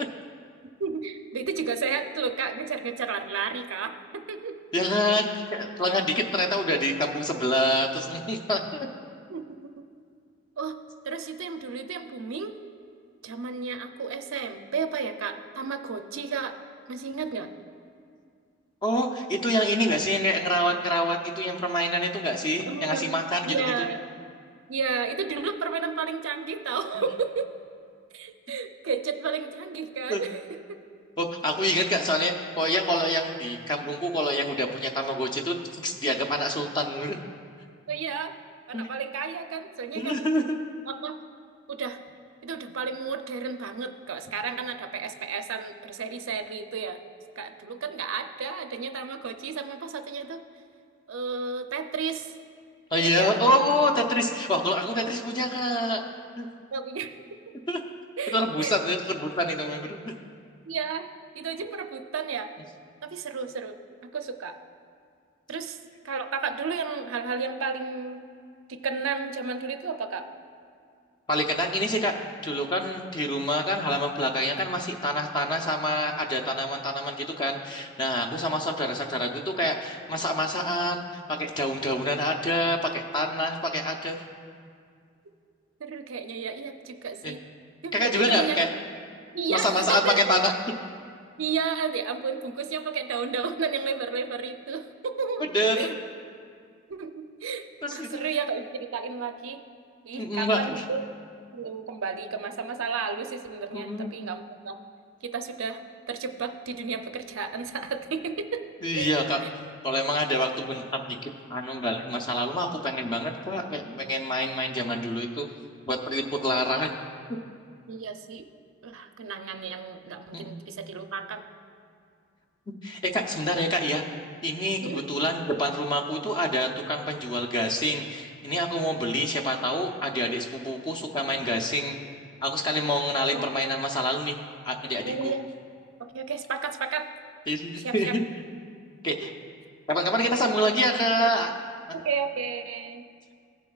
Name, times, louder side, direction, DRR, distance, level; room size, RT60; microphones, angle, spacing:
voice 1, 0.8-4.6 9.3-9.7 10.6-10.8 11.0-12.5 13.2-16.6 16.9-17.5 22.6-24.0 24.7-27.5 28.1-30.6 37.9-38.3 38.7-40.3 40.9-41.2 41.7-42.0 42.4-47.0 47.4-50.4 51.1-52.3 53.0-53.3 56.7-57.2 58.2-58.7 60.6-61.1 61.3-62.5 63.0-63.8 64.0-64.6 65.5-65.8 66.0-68.3 68.7-70.3 85.8-87.4 87.8-88.7 89.3-90.4 91.4-95.5 95.7-95.9 96.9-99.6 100.0-101.0 101.5-104.7 105.2-105.8 106.1-108.6 109.0-109.1 109.4-109.5 117.9-118.5 118.8-121.5 124.8-125.0 133.3-133.5 135.0-135.5 136.0-137.1 137.8-138.2 139.2-139.3 141.9-143.0, right 5 dB, 80° right, 8 dB, 0.5 m, -32 dB
voice 2, 4.7-8.9 18.8-23.9 27.0-27.1 30.1-30.2 31.2-37.2 38.7-38.9 39.9-40.4 52.9-56.0 56.4-56.5 57.7-57.8 58.3-60.1 71.3-72.1 72.4-84.2 87.2-87.3 87.9-88.7 89.5-90.5 95.5-95.9 97.8-98.3 100.1-100.8 103.7-104.2 108.8-109.4 109.8-115.5 115.9-116.9 120.3-120.6 122.8-124.0 124.4-132.0 132.4-134.4 134.7-135.3 137.5-138.2 139.0-139.3 139.9-141.5, equal, 20° left, 3 dB, 0.6 m, -27 dB
17.0 x 7.1 x 2.3 m, 2.2 s
head